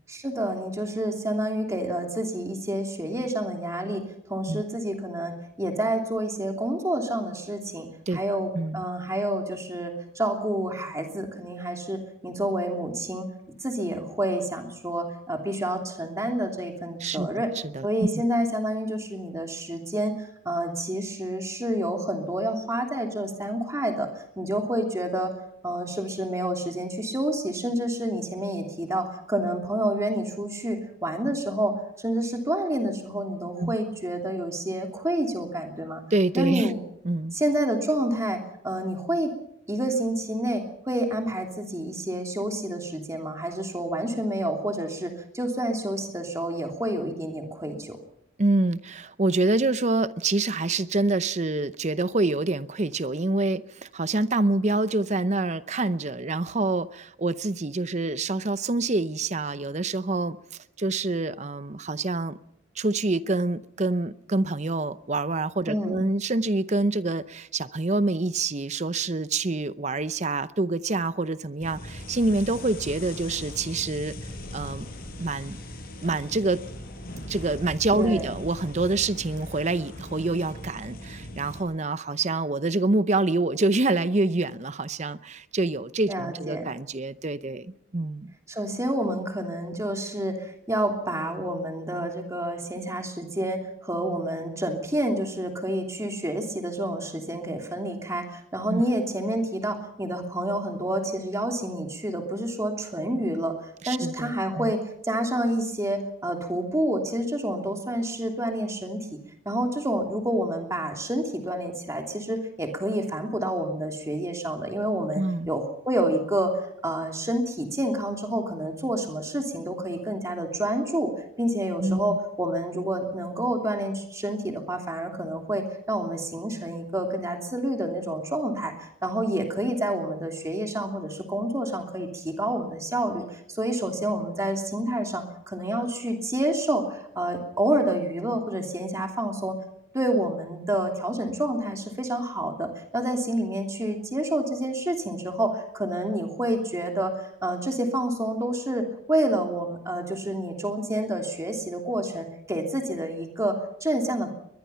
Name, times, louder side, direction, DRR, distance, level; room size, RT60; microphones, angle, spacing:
voice 1, 0.1-4.0 4.3-13.3 13.6-17.5 17.8-24.1 24.4-25.3 25.6-36.0 36.3-36.8 37.3-39.3 39.7-48.0 65.7-66.0 77.9-78.3 86.1-86.6 88.5-103.5 103.8-109.2 109.4-116.5 116.8-121.1 121.4-139.6 139.9-147.1 147.4-154.3, right 1 dB, 15° right, 3 dB, 3.0 m, -28 dB
voice 2, 8.5-8.8 17.0-17.3 17.5-18.1 33.6-33.8 36.1-36.7 37.0-37.4 48.4-60.4 60.8-62.4 62.8-74.1 74.5-74.9 75.2-75.6 76.0-76.6 77.3-88.3 98.7-98.8 103.8-104.7 115.1-115.5 121.8-122.2, right 2 dB, 35° right, 14 dB, 0.7 m, -26 dB
sound 1, 71.6-81.6, left 1 dB, 50° left, 6.0 m, -40 dB
22.0 x 21.0 x 5.8 m, 0.76 s
head